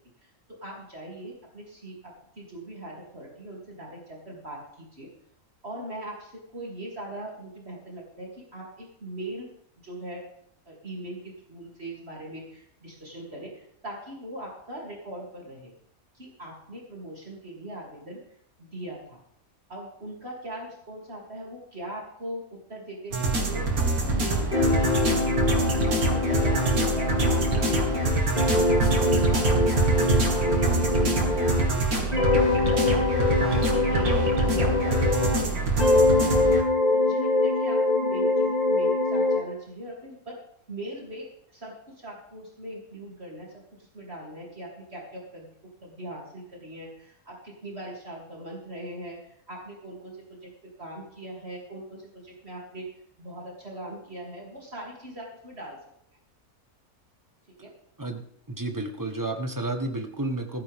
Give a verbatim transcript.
तो आप जाइए, अपने सी आपकी जो भी हायर अथॉरिटी है उनसे डायरेक्ट जाकर बात कीजिए। और मैं आपसे को ये ज़्यादा मुझे बेहतर लगता है कि आप एक मेल जो है अ, ईमेल के थ्रू उनसे इस बारे में डिस्कशन करें, ताकि वो आपका रिकॉर्ड पर रहे कि आपने प्रमोशन के लिए आवेदन दिया था। अब उनका क्या रिस्पॉन्स आता है, वो क्या आपको उत्तर देते मेल पे सब कुछ आपको उसमें इंक्लूड करना है, सब कुछ उसमें डालना है कि आपने क्या-क्या उपलब्धि हासिल करी है, आप कितनी बार स्टाफ का मंथ रहे हैं, आपने कौन-कौन से प्रोजेक्ट पे काम किया है, कौन-कौन से प्रोजेक्ट में आपने बहुत अच्छा काम किया है, वो सारी चीज़ आप उसमें डाल सकते हैं। ठीक है? अ, जी बिल्कुल, जो आपने सलाह दी बिल्कुल मेरे को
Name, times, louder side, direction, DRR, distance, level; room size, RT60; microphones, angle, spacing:
voice 1, 0.6-5.1 5.6-9.5 9.8-10.2 10.6-15.7 16.1-18.2 18.6-19.2 19.7-33.0 33.4-35.3 35.9-36.2 36.9-40.4 40.7-45.5 45.8-49.2 49.5-50.5 50.8-52.9 53.2-55.8 57.6-57.7, right 1 dB, 45° right, -3 dB, 3.4 m, -40 dB
sound 1, 23.1-36.6, right 2 dB, 80° right, 2.8 m, -25 dB
sound 2, 24.5-31.7 32.1-35.5 35.8-39.4, left 3 dB, 25° left, 2.5 m, -24 dB
voice 2, 58.6-60.6, right 2 dB, 15° right, 4 dB, 1.2 m, -31 dB
15.0 x 13.5 x 3.7 m, 0.69 s
omnidirectional pair, 1.5 m